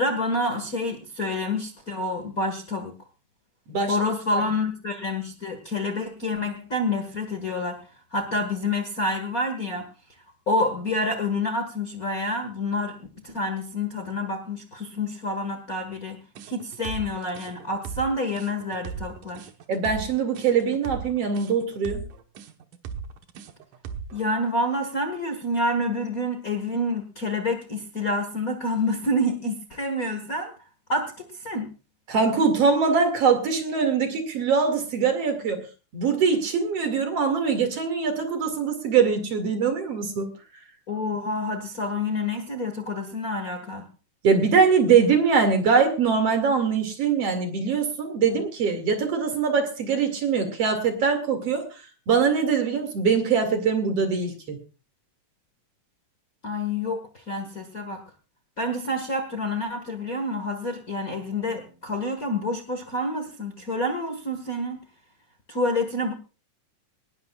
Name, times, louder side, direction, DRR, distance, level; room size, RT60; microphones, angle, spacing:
voice 1, 0.0-2.9 3.9-7.8 8.1-9.9 10.5-13.0 13.2-16.2 16.4-19.5 24.1-30.5 30.9-31.7 40.9-43.9 56.4-58.0 58.6-64.8 65.5-66.1, left 1 dB, 35° left, 5 dB, 1.6 m, -28 dB
sound 1, 16.4-24.2, right 6 dB, 90° right, 2.8 m, -37 dB
voice 2, 19.7-22.0 32.1-35.6 35.9-40.3 44.2-51.6 52.1-54.6, right 5 dB, 55° right, 6 dB, 3.2 m, -22 dB
19.5 x 18.5 x 2.4 m, 0.33 s
omnidirectional pair, 3.6 m